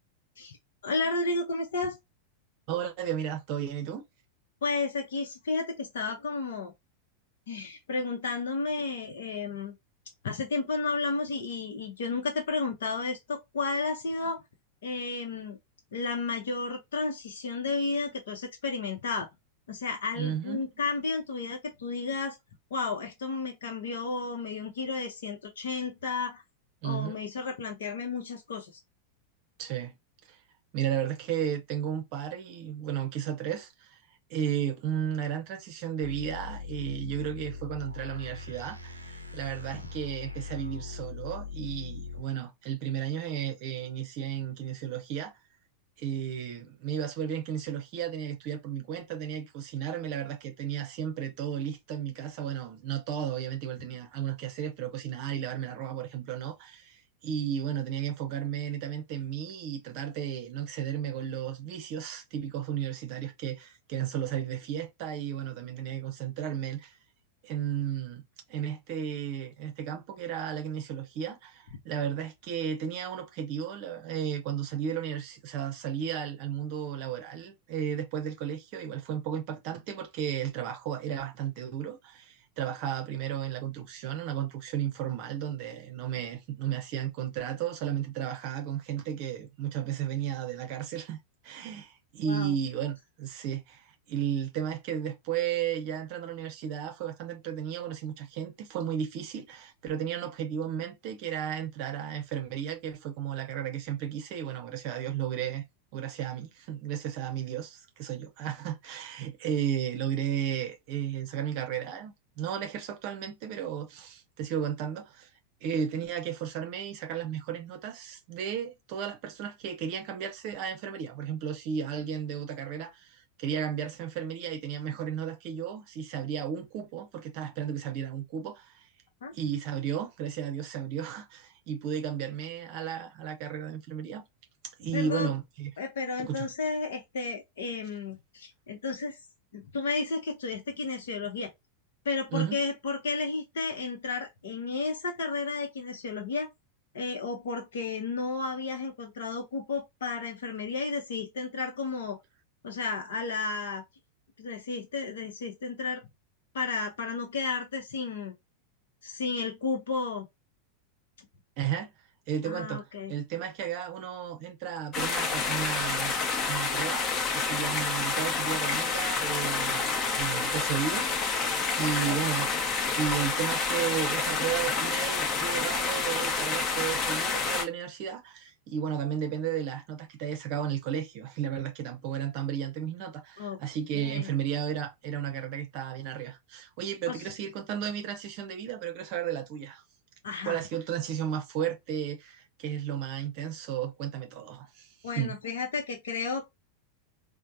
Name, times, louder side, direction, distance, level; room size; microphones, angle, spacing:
voice 1, 0.8-2.0 4.6-6.7 7.5-9.7 10.2-14.4 14.8-15.6 15.9-19.3 19.7-22.4 22.7-26.4 26.8-28.7 92.2-92.5 129.2-129.3 134.9-135.3 135.8-139.2 139.5-141.5 142.0-146.5 146.9-152.2 152.6-153.8 154.4-156.0 156.5-158.3 159.0-160.2 162.4-163.1 171.6-172.2 183.4-183.6 183.9-184.3 187.1-187.2 190.2-190.6 195.0-196.5, left 4 dB, 60° left, 0.8 m, -32 dB
voice 2, 2.7-4.0 20.2-20.6 26.8-27.2 29.6-29.9 30.3-30.4 30.7-34.0 34.3-45.3 46.0-67.0 67.4-68.2 68.5-91.2 91.4-105.6 105.9-115.3 115.6-128.9 129.3-134.2 134.8-135.7 136.2-136.5 142.3-142.6 161.6-161.9 162.3-166.1 166.5-171.0 171.7-189.8 190.5-195.4, right 9 dB, 45° right, 0.7 m, -34 dB
sound 1, 36.0-42.2, left 4 dB, 85° right, 0.5 m, -40 dB
sound 2, 164.9-177.7, left 4 dB, 25° left, 0.9 m, -29 dB
4.4 x 2.1 x 2.6 m
figure-of-eight pair, 90°, 0 cm